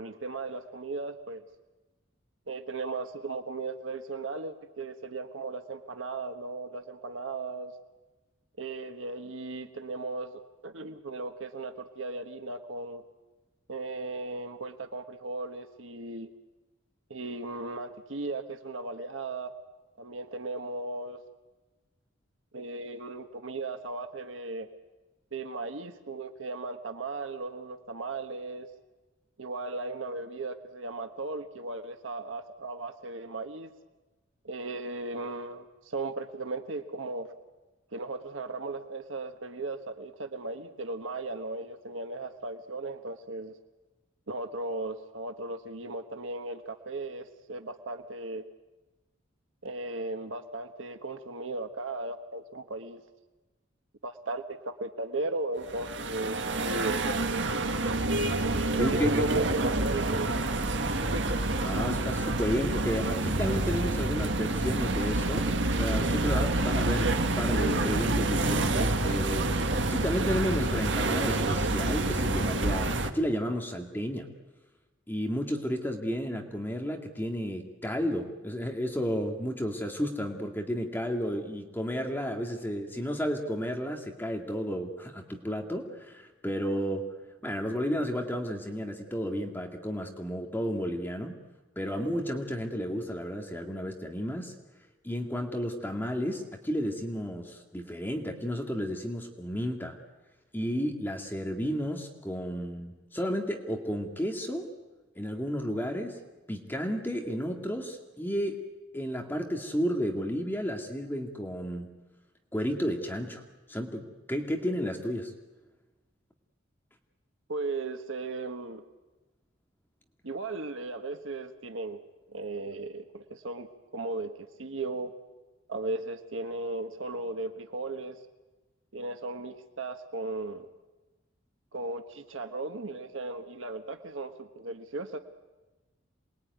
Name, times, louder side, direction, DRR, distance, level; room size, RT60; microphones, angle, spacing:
voice 1, 0.0-1.4 2.5-7.7 8.6-13.0 13.7-16.3 17.1-19.5 20.0-21.2 22.5-24.7 25.3-28.7 29.4-33.7 34.4-37.3 37.9-43.5 44.3-48.4 49.6-53.0 54.0-57.1 58.9-60.3 117.5-118.8 120.2-122.0 122.3-125.1 125.7-128.2 128.9-130.7 131.7-135.2, right 2 dB, 90° right, 7 dB, 1.4 m, -36 dB
sound 1, 55.7-73.1, right 2 dB, 65° right, 1.8 m, -28 dB
voice 2, 58.7-59.1 61.6-69.5 69.9-74.3 75.1-87.1 87.4-91.4 91.8-94.5 95.0-100.0 100.5-104.7 105.2-106.2 106.5-108.6 108.9-111.9 112.5-113.4 113.7-115.3, equal, 10° left, 2 dB, 2.1 m, -32 dB
27.5 x 21.0 x 9.5 m, 1.2 s
head